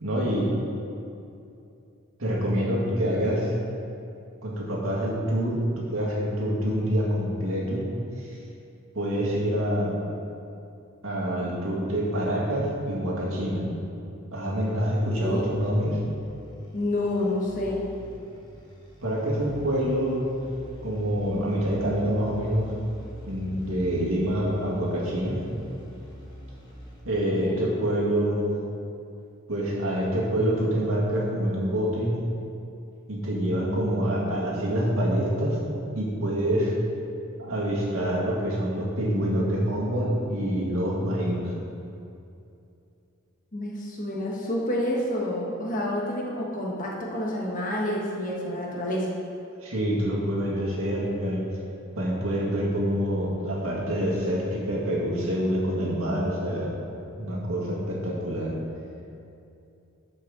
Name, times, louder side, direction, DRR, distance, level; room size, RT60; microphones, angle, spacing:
voice 1, 0.0-0.5 2.2-3.6 4.4-7.8 8.2-8.4 8.9-9.9 11.0-13.7 14.3-16.0 19.0-20.3 20.8-22.7 23.3-25.4 27.1-28.5 29.5-32.2 33.1-35.6 36.0-36.7 37.4-41.5 49.6-51.4 52.0-56.7 57.2-58.5, equal, 70° right, -4 dB, 1.9 m, -26 dB
sound 1, 15.1-27.2, equal, 20° left, 1.4 m, -44 dB
voice 2, 16.7-17.9 27.4-27.6 43.5-49.1, left 1 dB, 40° left, -3 dB, 1.2 m, -28 dB
12.0 x 5.4 x 3.8 m, 2.6 s
head